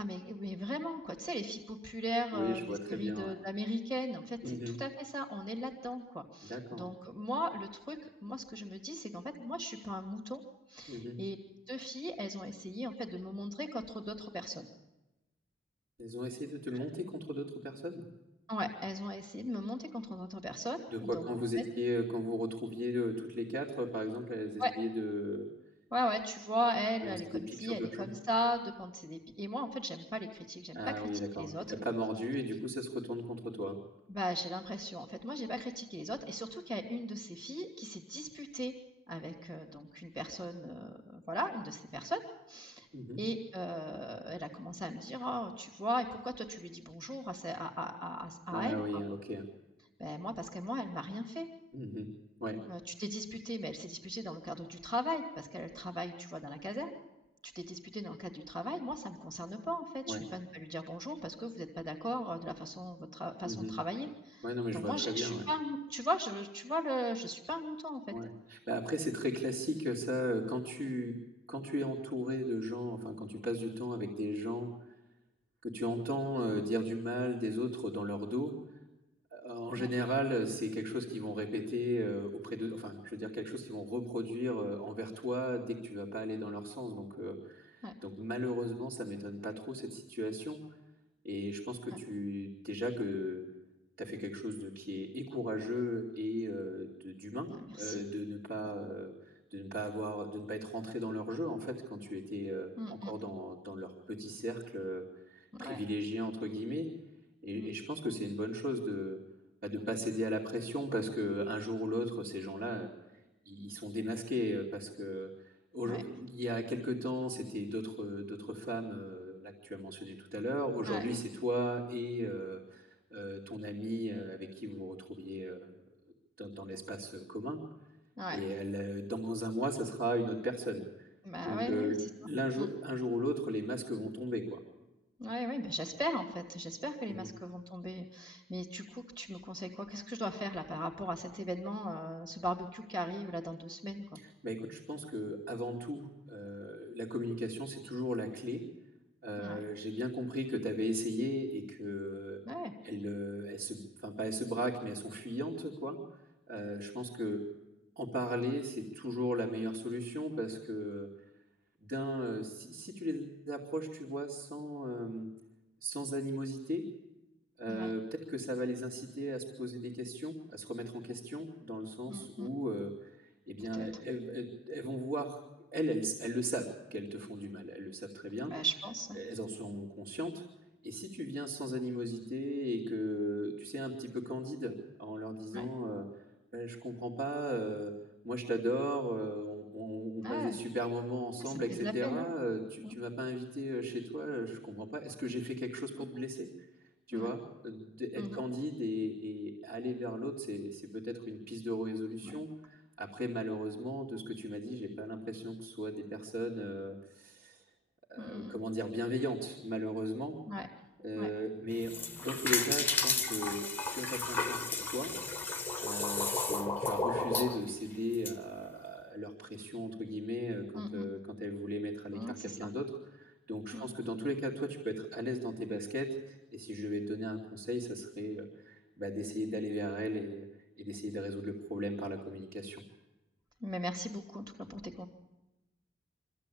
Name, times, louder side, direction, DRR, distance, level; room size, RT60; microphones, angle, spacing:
voice 1, 0.0-10.4 10.7-11.4 11.7-14.7 18.5-21.3 21.5-21.6 24.6-24.7 25.9-30.8 31.3-31.6 34.1-38.7 39.1-42.2 42.5-42.9 43.2-49.0 50.0-51.5 52.6-57.0 57.4-64.4 64.7-68.0 79.7-79.9 87.8-87.9 91.9-92.0 97.6-98.0 102.8-103.1 105.5-105.8 107.5-107.7 115.8-116.0 120.9-121.0 128.2-128.4 131.2-131.9 132.6-132.7 135.2-144.2 149.4-149.6 152.4-152.7 167.7-167.9 172.1-172.5 173.7-173.9 178.5-179.2 185.5-185.7 190.2-190.6 191.4-192.3 192.8-192.9 197.1-197.3 198.2-198.4 202.2-202.3 208.2-208.5 210.5-210.7 211.1-211.3 220.7-221.0 222.1-222.7 223.7-223.8 233.6-234.4 234.7-235.1, equal, 20° right, 5 dB, 2.4 m, -38 dB
voice 2, 2.3-3.4 4.4-4.8 6.4-6.9 10.9-11.2 16.0-18.0 20.9-25.5 27.0-28.1 30.7-33.8 42.9-43.2 48.5-49.4 51.7-52.1 52.4-52.6 60.1-60.2 63.4-63.7 64.4-65.4 68.1-71.2 71.5-74.7 75.6-78.5 79.3-90.6 91.2-93.5 94.0-97.5 97.8-99.1 99.5-106.9 107.4-109.2 109.6-112.9 113.4-115.3 115.7-125.7 126.4-127.6 128.3-131.1 131.4-134.6 137.1-137.3 144.4-148.6 149.2-152.4 152.8-156.0 156.5-157.4 158.0-161.1 161.8-165.3 165.8-166.8 167.6-175.4 175.7-178.5 179.1-180.4 180.8-186.1 186.5-187.9 188.2-196.5 197.1-207.6 208.1-210.4 211.0-215.1 215.8-230.4 230.8-232.8, equal, 55° right, -4 dB, 2.8 m, -37 dB
sound 1, 211.7-218.3, left 3 dB, 10° left, 1.0 m, -33 dB
24.5 x 14.5 x 8.6 m, 1.0 s
head